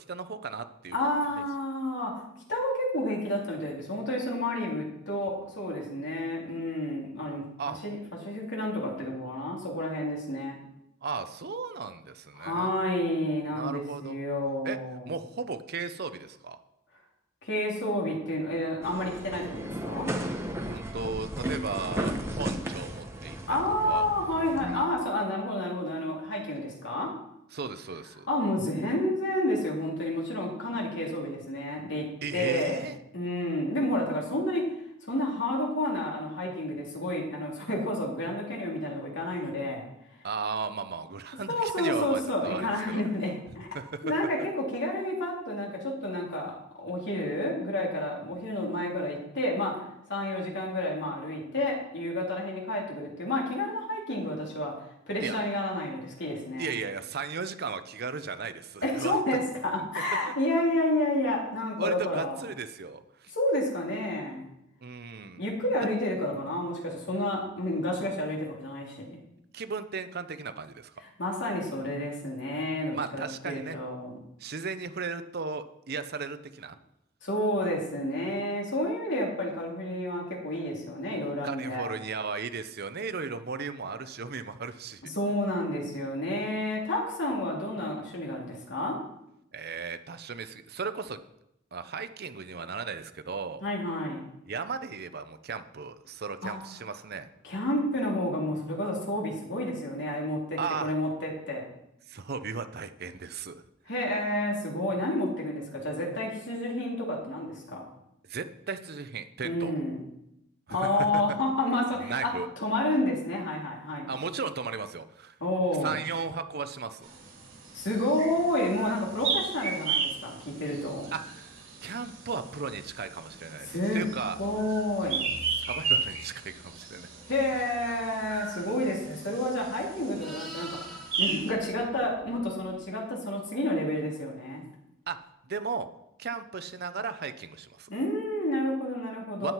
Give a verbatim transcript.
北の方かなっていうイメージ。ああ、北は結構平気だったみたいです。本当にそのマリブと、そうですね。うん。あの、パあ、シ、パシフィックなんとかってとこかな、そこら辺ですね。あ、そうなんですね。はい、なんなるですほど。え、もうよ。ほぼ軽装備ですか？軽装備っていうの、えーあんまり着てない時ですか？うんと、例えば、ポンチョを持っていくとか。ああー、はいはい。ああ、そう、あ、なるほど、なるほど。あの、ハイキングですか？そうです、そうです。あ、もう全然ですよ。本当に。もちろんかなり軽装備ですね。で行っえて、うん。でもほら、だからそんなに、そんなハードコアなあのハイキングですごい、あの、それこそグランドキャニオンみたいなとこ行かないので、ああー、まあまあ、グランドキャそうそうニオンはまあちょっそうそう、とあれですけ行かないど。ので、なんか結構気軽にパッとなんかちょっとなんかお昼ぐらいから、お昼の前から行って、まあさん、よじかんぐらいまあ歩いて、夕方ら辺に帰ってくるっていう、まあ気軽なハイキング私はプレッいや、シャーにならないので好きですね。いやいやいや、さん、よじかんは気軽じゃないです、そえ、れは。そうですか。いやいやいやいや、なんかだ割とがっつりから、ですよ。そうですかね。うん。ゆっくり歩いてるからかな。もしかしてそんな、うんガシガシ歩いてるわけじゃないし。気分転換的な感じですか？まさにそれですね。どっまあちかっていう確かにね、と。自然に触れると癒される的な。そうですね。そういう意味でやっぱりカリフォルニアは結構いいですよね。いろいろあカリフォルるんで。ニアはいいですよね。いろいろ森もあるし、海もあるし。そうなんですよね。タクさんはどんな趣味があるんですか？えー、多趣味すぎ。それこそ、あハイキングにはならないですけど、はいはい。山で言えばもうキャンプ、ソロキャンプしますあ、ね。キャンプの方がもうそれこそ装備すごいですよね。あれ持ってって、これ持ってあって。あ、装備は大変です。へえ、すごい。何持っていくんですか？じゃあ絶対必需品とかって何ですか？絶対必需品、テうント、ん。ああ、まあそう。ナイあ、泊フ。まるんですね。はいはいはあ、もい。ちろん泊まりますよ。おさん、お。よんはこはします。すごい。もうなんかプロフェッショナルじゃないですか。聞いてると。あ、キャンプはプロに近いかもしれないです。っていうすっか、ごい。サバイバルに近いかもしれない。へえ、すごいですね。それはじゃあハイキングとかなんか、なんか違った、もっとその違ったその次のレベルですよね。あ、でも、キャンプしながらハイキングします。うーん、なるほど、なるほわ、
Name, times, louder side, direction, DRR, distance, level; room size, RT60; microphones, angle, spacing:
voice 1, 0.1-1.0 7.6-7.8 11.0-12.7 13.5-14.2 14.6-14.8 15.1-16.6 20.7-23.6 23.9-24.1 27.5-28.3 32.2-33.0 40.2-43.0 43.7-43.8 55.2-55.4 56.6-59.1 60.3-60.4 61.8-63.3 64.8-65.4 69.5-70.9 72.9-73.8 74.4-76.8 81.4-85.1 89.5-91.2 91.7-93.6 94.5-97.3 100.6-100.9 102.1-103.6 108.3-109.7 110.7-111.2 112.0-112.5 114.1-115.4 115.8-117.1 121.1-121.6 121.8-124.4 125.7-127.1 135.1-135.2 135.5-135.9 136.2-137.9 139.4-139.5, right 5 dB, 50° right, 11 dB, 0.7 m, -36 dB
voice 2, 0.9-2.1 2.5-7.4 7.8-8.0 8.2-10.6 12.3-15.1 17.4-20.1 23.5-27.1 28.3-32.1 32.3-32.9 33.1-34.6 35.1-39.8 41.5-43.7 44.0-49.7 50.1-54.7 55.1-56.7 58.8-62.4 63.3-64.4 65.4-69.2 71.2-74.1 77.2-81.9 85.2-89.0 93.6-94.2 96.4-96.5 97.4-101.6 103.9-107.8 109.4-110.0 110.7-112.3 112.6-114.1 115.4-115.9 117.7-121.1 123.7-124.0 124.4-125.2 127.3-134.6 137.9-139.5, left 1 dB, 60° left, -2 dB, 3.7 m, -30 dB
sound 1, 18.8-24.9, equal, 15° right, 1.2 m, -35 dB
sound 2, 117.0-131.5, right 6 dB, 75° right, 4.6 m, -35 dB
Livestock farm animals working animals, 129.6-132.7 137.1-137.3, right 1 dB, ahead, 2.8 m, -46 dB
13.5 x 9.7 x 4.6 m, 0.82 s
head